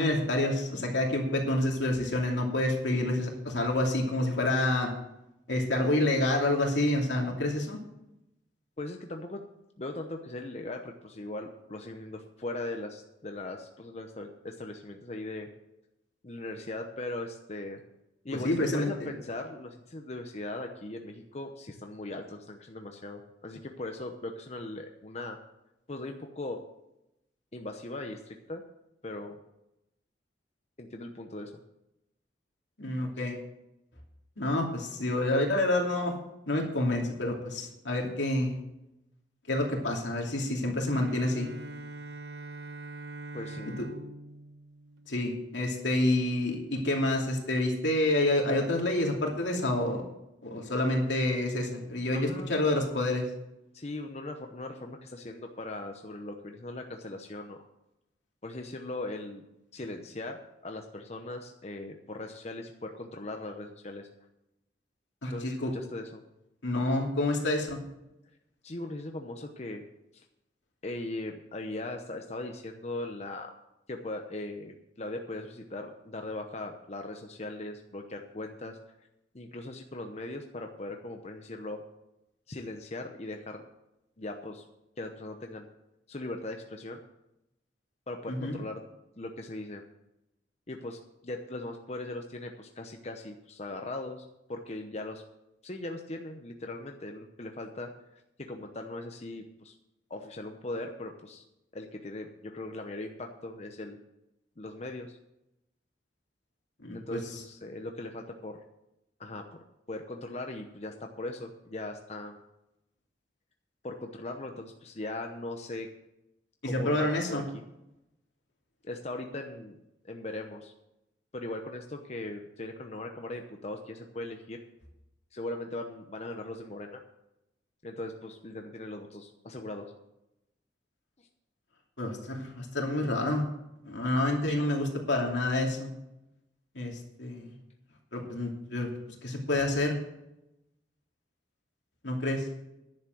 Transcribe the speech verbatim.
universitarios, o sea, cada quien puede tomar sus decisiones, no puedes prohibirles, o sea, algo así como si fuera este, algo ilegal o algo así, o sea, ¿no crees eso? Pues es que tampoco veo tanto que sea ilegal, porque pues igual lo siguen viendo fuera de las, de las, pues, los esta- establecimientos ahí de, de la universidad, pero este, Pues igual sí, si te pones a precisamente. pensar, los índices de obesidad aquí en México sí están muy altos, están creciendo demasiado. Así que por eso veo que es una, le- una pues ley un poco invasiva y estricta, pero entiendo el punto de eso. Mm, ok. No, pues digo, yo la verdad no, no me convence, pero pues a ver qué, qué es lo que pasa, a ver si, si siempre se mantiene así. Pues sí. Y tú, sí, este, y, y qué más, este, ¿viste? ¿Hay, hay otras leyes aparte de esa o, o solamente es esa? Yo, yo escuché algo de los Hay, poderes. sí, una reforma, una reforma que está haciendo para, sobre lo que viene siendo la cancelación o, por así decirlo, el silenciar a las personas eh, por redes sociales y poder controlar las redes sociales. Ah, No sé si chico, escuchaste de eso. no, ¿cómo está eso? Sí, un ejercicio famoso que eh, había, esta- estaba diciendo la, que pueda- eh, Claudia podía solicitar dar de baja las redes sociales, bloquear cuentas, incluso así con los medios para poder, como por así decirlo, silenciar y dejar ya pues que las personas no tengan su libertad de expresión para poder Ujú. controlar lo que se dice. Y pues ya los demás poderes ya los tiene pues casi casi pues agarrados porque ya los, sí, ya los tiene literalmente. Lo único que le falta que como tal no es así pues oficial un poder, pero pues el que tiene yo creo que la mayor impacto es el, los medios. Mm, Entonces pues Pues, este, es lo que le falta por, ajá, por poder controlar y pues ya está por eso, ya está por controlarlo. Entonces pues ya no sé ¿y se cómo va a aprobaron pasar eso? aquí. Está ahorita en, en veremos. Pero igual con esto que se viene con la nueva Cámara de Diputados que ya se puede elegir, seguramente van, van a ganar los de Morena. Entonces, pues Liliana tiene los votos asegurados. Pues va a estar, va a estar muy raro. Normalmente a mí no me gusta para nada eso. Este, pero pues, pero, pues, ¿qué se puede hacer? ¿No crees?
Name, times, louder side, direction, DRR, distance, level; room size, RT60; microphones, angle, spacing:
voice 1, 0.0-4.9 5.5-7.8 18.4-19.1 32.8-33.4 34.4-36.1 36.5-38.6 39.5-41.5 43.8-43.9 45.1-50.1 50.4-53.2 65.2-65.7 66.6-67.8 88.3-88.6 106.8-107.4 116.6-117.4 132.0-133.4 133.8-135.9 136.7-137.5 138.1-138.9 139.2-140.0 142.0-142.5, left 1 dB, 85° left, 0 dB, 2.8 m, -28 dB
voice 2, 8.8-9.4 9.8-15.5 16.2-17.8 18.2-25.4 25.9-26.6 27.5-28.6 29.0-29.4 30.8-31.5 33.2-33.3 43.3-43.7 52.1-52.6 53.7-57.6 58.4-59.4 59.7-64.1 65.3-66.2 68.6-69.8 70.1-70.2 70.8-73.5 73.9-78.8 79.3-81.8 82.5-83.6 84.2-84.6 85.0-85.7 86.1-87.0 88.1-88.8 89.2-89.8 90.7-94.2 94.5-95.2 95.6-98.2 98.5-99.7 100.1-101.4 101.7-104.0 104.6-105.2 106.9-108.6 109.2-109.4 109.9-112.4 113.8-115.9 116.6-117.6 118.8-119.8 120.1-120.7 121.3-124.6 125.3-127.0 127.8-129.9 131.2-131.3, left 2 dB, 35° left, 4 dB, 0.8 m, -39 dB
Bowed string instrument, 40.9-45.8, right 2 dB, 65° right, 0.9 m, -43 dB
10.5 x 7.3 x 7.8 m, 0.88 s
head